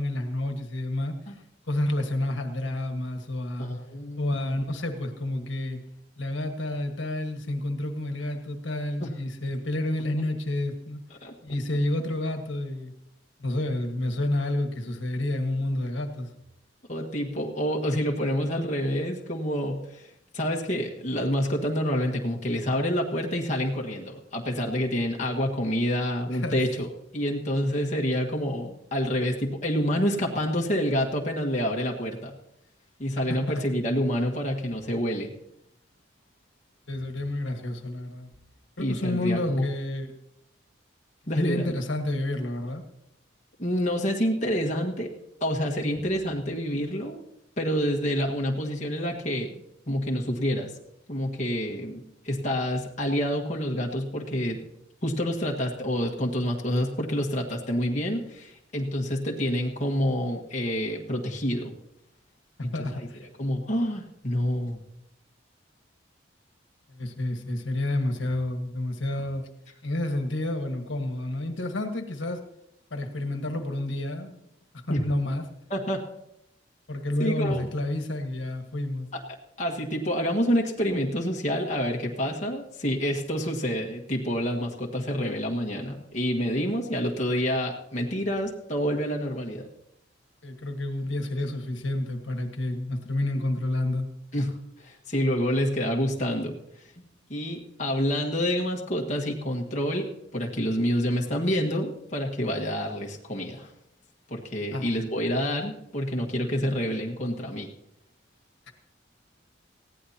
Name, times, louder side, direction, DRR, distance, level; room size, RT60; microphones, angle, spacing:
voice 1, 0.0-1.1 1.7-3.7 4.1-5.8 6.2-11.0 11.4-12.9 13.4-16.3 26.3-26.6 33.3-33.6 36.9-38.3 38.8-40.1 41.4-42.8 62.7-63.2 66.9-69.5 69.8-72.4 72.9-74.4 74.9-75.4 76.9-79.1 90.4-94.1 104.7-104.9, left 1 dB, 75° left, 5 dB, 1.6 m, -29 dB
voice 2, 3.6-4.6 9.0-9.1 11.2-11.3 16.9-20.1 20.3-32.3 33.0-35.3 38.8-39.7 41.3-41.7 43.6-45.1 45.4-47.2 47.6-49.5 49.9-50.7 51.1-54.6 55.0-61.7 62.6-63.1 63.4-64.8 74.9-75.0 75.7-76.0 77.2-77.7 79.1-79.2 79.6-89.7 94.3-94.5 94.8-96.5 97.3-103.7 104.3-107.7, equal, 35° left, -1 dB, 1.6 m, -28 dB
20.0 x 15.5 x 2.9 m, 0.80 s
head